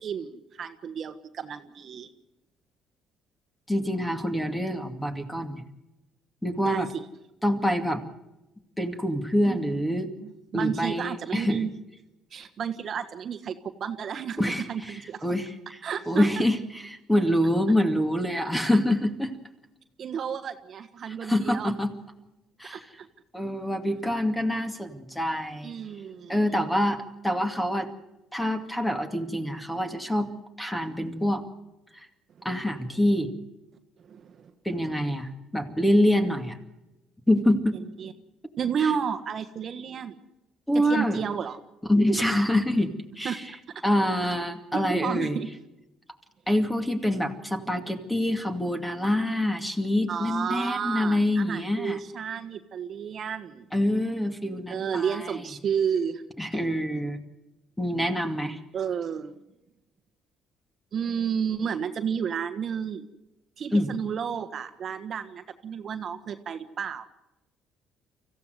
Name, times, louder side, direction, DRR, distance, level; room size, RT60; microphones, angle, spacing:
voice 1, 0.0-2.1 6.6-7.0 9.4-9.6 10.2-11.7 12.3-15.2 15.8-16.4 20.0-21.7 23.0-23.1 25.6-26.6 32.4-32.5 34.0-34.5 38.0-38.1 38.6-40.2 40.7-41.6 43.2-43.5 44.7-45.5 50.1-53.7 54.5-56.2 58.7-59.4 60.9-63.1 63.6-67.1, right 7 dB, 50° right, 8 dB, 1.4 m, -31 dB
voice 2, 3.7-5.6 6.4-6.9 7.4-8.0 8.8-10.1 10.5-11.7 14.4-15.8 16.1-19.3 21.2-21.9 22.6-22.8 23.3-25.8 26.3-27.9 28.3-30.3 30.6-31.4 32.4-33.3 34.6-36.6 37.3-37.8 40.7-41.2 41.9-43.4 43.8-45.4 46.5-52.0 53.7-55.3 56.4-57.2 57.8-58.6 63.7-63.9, left 1 dB, 5° left, 6 dB, 2.3 m, -26 dB
25.0 x 15.5 x 8.0 m, 0.97 s
cardioid pair, 110°, 0 cm